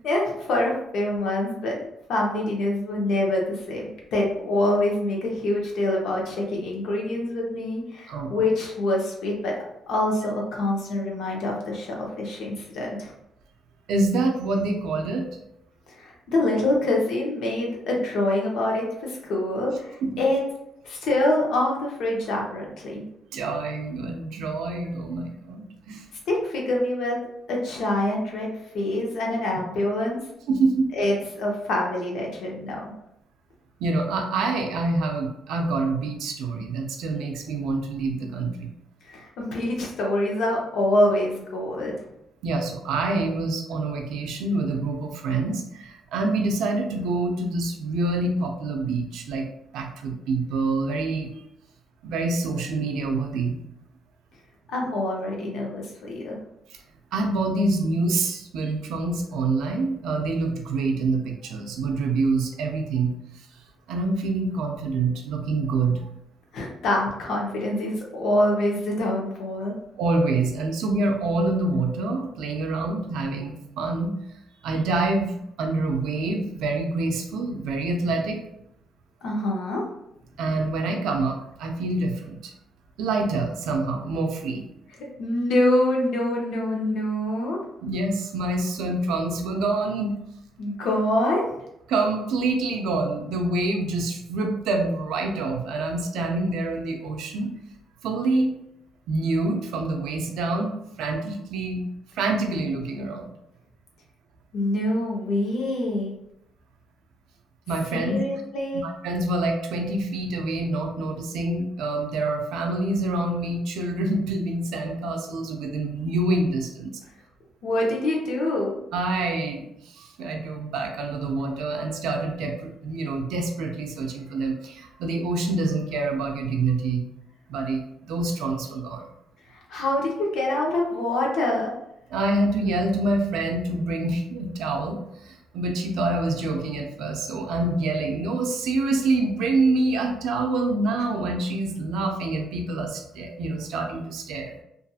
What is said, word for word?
Yeah, for a few months, but family dinners were never the same. They'd always make a huge deal about checking ingredients with me, which was sweet but also a constant reminder of the shellfish incident. Is that what they called it? The little cousin made a drawing about it for school. It's still on the fridge apparently. Drawing and drawing, oh my god. Stick figure me with a giant red face and an ambulance. It's a family legend now. You know, I, I, I have a, I've got a beach story that still makes me want to leave the country. Beach stories are always gold. Yeah, so I was on a vacation with a group of friends, and we decided to go to this really popular beach, like packed with people, very, very social media worthy. I'm already nervous for you. I bought these new swim trunks online. Uh, they looked great in the pictures, good reviews, everything. And I'm feeling confident, looking good. That confidence is always the downfall. Always. And so we are all in the water, playing around, having fun. I dive under a wave, very graceful, very athletic. Uh huh. And when I come up, I feel different. Lighter somehow, more free. No, no, no, no. Yes, my swim trunks were gone. Gone? Completely gone. The wave just ripped them right off, and I'm standing there in the ocean, fully nude from the waist down, frantically, frantically looking around. No way. My friends, Seriously? my friends were like twenty feet away, not noticing. Um, there are families around me, children building sandcastles within viewing distance. What did you do? I I dove back under the water and started, dep- you know, desperately searching for them. But the ocean doesn't care about your dignity, buddy. Those trunks were gone. How did you get out of water? I had to yell to my friend to bring me a towel, but she thought I was joking at first. So I'm yelling, "No, seriously, bring me a towel now!" And she's laughing, and people are, sta- you know, starting to stare.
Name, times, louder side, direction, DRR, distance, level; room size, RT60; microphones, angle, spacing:
voice 1, 0.0-9.6 9.9-13.1 15.9-20.4 20.8-23.0 26.3-27.2 27.5-30.2 30.9-32.9 39.1-41.9 54.7-56.4 66.5-69.7 79.2-79.8 85.0-87.6 90.6-91.5 104.5-106.1 107.9-108.8 117.6-118.8 129.5-131.7, left 1 dB, 75° left, -1 dB, 0.7 m, -25 dB
voice 2, 8.1-8.4 13.9-15.3 20.0-20.1 23.3-26.1 30.5-30.9 33.8-38.7 42.4-49.5 49.7-51.3 52.0-53.6 57.1-63.1 63.9-66.1 70.0-74.1 74.6-78.4 80.4-82.5 83.0-84.6 87.8-90.1 91.9-97.5 98.0-98.5 99.1-101.8 102.1-103.3 107.7-108.2 108.8-116.9 118.9-127.0 127.5-129.1 132.1-135.0 135.2-144.5, right 2 dB, 85° right, 3 dB, 0.4 m, -26 dB
2.7 x 2.4 x 2.3 m, 0.80 s
cardioid pair, 90°, 0 cm